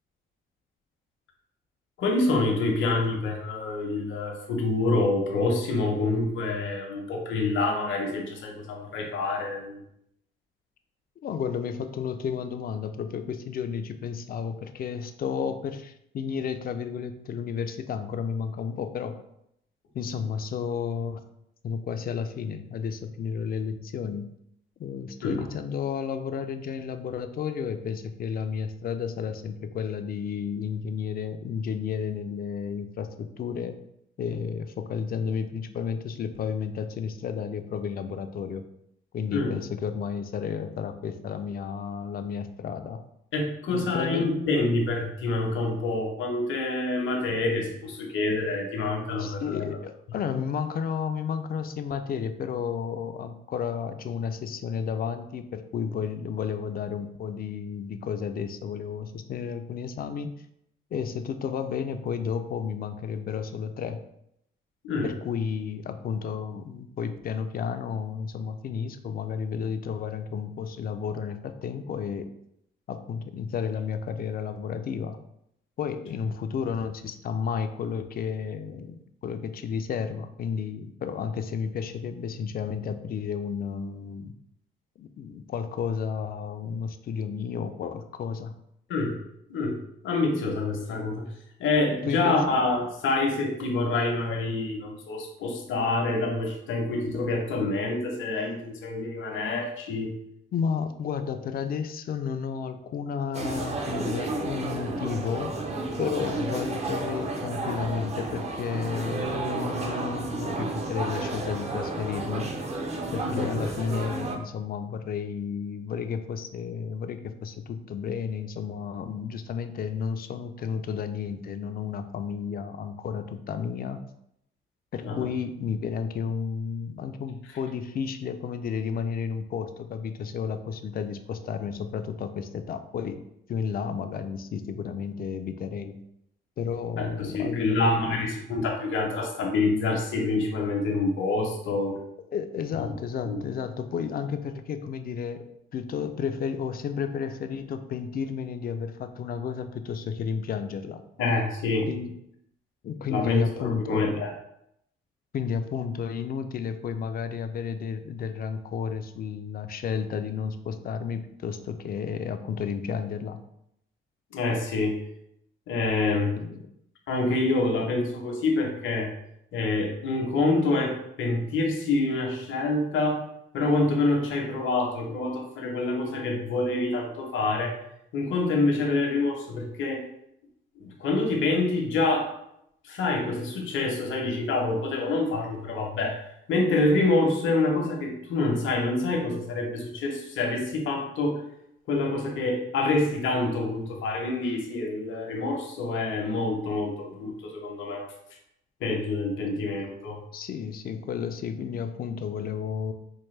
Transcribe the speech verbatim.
Quali sono i tuoi piani per il futuro prossimo o comunque un po' più in là, magari se già sai cosa vorrai fare? No, guarda, mi hai fatto un'ottima domanda, proprio questi giorni ci pensavo perché sto per finire, tra virgolette, l'università, ancora mi manca un po', però insomma so- sono quasi alla fine, adesso finirò le lezioni. Eh, Sto Mm. iniziando a lavorare già in laboratorio e penso che la mia strada sarà sempre quella di ingegnere, ingegnere nelle infrastrutture, eh, focalizzandomi principalmente sulle pavimentazioni stradali e prove in laboratorio. Quindi Mm. penso che ormai sare- sarà questa la mia, la mia strada. E cosa Per il- intendi per ti manca un po'? Quante materie, se posso chiedere, ti mancano Sì, per... allora, mi mancano, mi mancano sei materie, però ancora c'è una sessione davanti, per cui vol- volevo dare un po' di, di cose adesso, volevo sostenere alcuni esami e se tutto va bene, poi dopo mi mancherebbero solo tre, per Mm. cui appunto poi piano piano, insomma, finisco, magari vedo di trovare anche un posto di lavoro nel frattempo e appunto iniziare la mia carriera lavorativa. Poi in un futuro non si sa mai quello che, quello che ci riserva, quindi però anche se mi piacerebbe sinceramente aprire un um, qualcosa, uno studio mio, qualcosa. Mm. Mm. Ambiziosa questa cosa. E Tu invece? già sai se ti vorrai magari, non so, spostare dalla città in cui ti trovi attualmente, se hai intenzione di rimanerci? Ma guarda, per adesso non ho alcuna, alcun motivo, però valuterei tranquillamente perché non rifiuterei la scelta di trasferirmi, perché alla fine, insomma, vorrei, vorrei che fosse, vorrei che fosse tutto bene, insomma, giustamente non sono tenuto da niente, non ho una famiglia ancora tutta mia, per Ah. cui mi viene anche un, anche un po' difficile, come dire, rimanere in un posto, capito? Se ho la possibilità di spostarmi, soprattutto a quest'età. Poi più in là magari sì, sicuramente eviterei, Certo, però sì, a più in là magari livello... si punta più che altro a stabilizzarsi principalmente in un posto. Eh, Esatto, esatto, esatto. Poi anche perché, come dire, piuttosto preferi- ho sempre preferito pentirmene di aver fatto una cosa piuttosto che rimpiangerla. Eh sì, Quindi, la quindi penso proprio come appunto... te. Quindi appunto è inutile poi magari avere del, del rancore sulla scelta di non spostarmi piuttosto che appunto rimpiangerla. Eh sì, Eh, Quindi, anche io la penso così perché eh, un conto è pentirsi di una scelta, però quantomeno ci hai provato, hai provato a fare quella cosa che volevi tanto fare. Un conto è invece avere il rimorso perché quando ti penti già sai cosa è successo, sai, dici cavolo, potevo non farlo, però vabbè. Mentre il rimorso è una cosa che tu non sai, non sai cosa sarebbe successo se avessi fatto quella cosa che avresti tanto voluto fare. Quindi sì, il rimorso è molto molto brutto secondo me, peggio del pentimento. sì, sì, quello sì, quindi appunto volevo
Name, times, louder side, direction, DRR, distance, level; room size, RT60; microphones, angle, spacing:
voice 1, 2.0-9.8 25.2-25.4 39.3-39.5 43.3-49.8 64.8-65.1 88.9-89.1 89.5-89.7 90.0-91.3 91.6-100.2 113.2-113.6 125.0-125.3 137.0-142.0 143.2-143.4 151.2-151.9 153.1-154.3 164.3-165.0 165.7-166.3 167.1-169.1 169.5-173.2 173.5-177.8 178.1-180.0 180.8-182.3 182.8-186.2 186.5-191.4 191.9-198.1 198.8-200.2, left 2 dB, 75° left, 1 dB, 0.8 m, -27 dB
voice 2, 11.2-19.2 19.9-21.2 21.6-24.3 24.8-33.8 34.2-38.6 39.1-43.0 43.7-44.3 49.2-60.3 60.9-64.0 65.0-72.3 72.9-75.2 75.8-84.3 85.0-88.5 91.8-92.4 100.5-105.5 106.0-112.5 113.1-124.0 124.9-133.2 133.5-136.0 136.6-138.2 142.3-145.4 145.7-151.0 151.9-152.1 152.8-154.2 155.3-163.4 166.4-166.6 199.6-199.7 200.3-202.9, left 7 dB, 50° left, 9 dB, 0.4 m, -32 dB
sound 1, 103.3-114.4, right 2 dB, 35° right, 0.6 m, -32 dB
4.5 x 2.2 x 3.2 m, 0.76 s
cardioid pair, 90°, 20 cm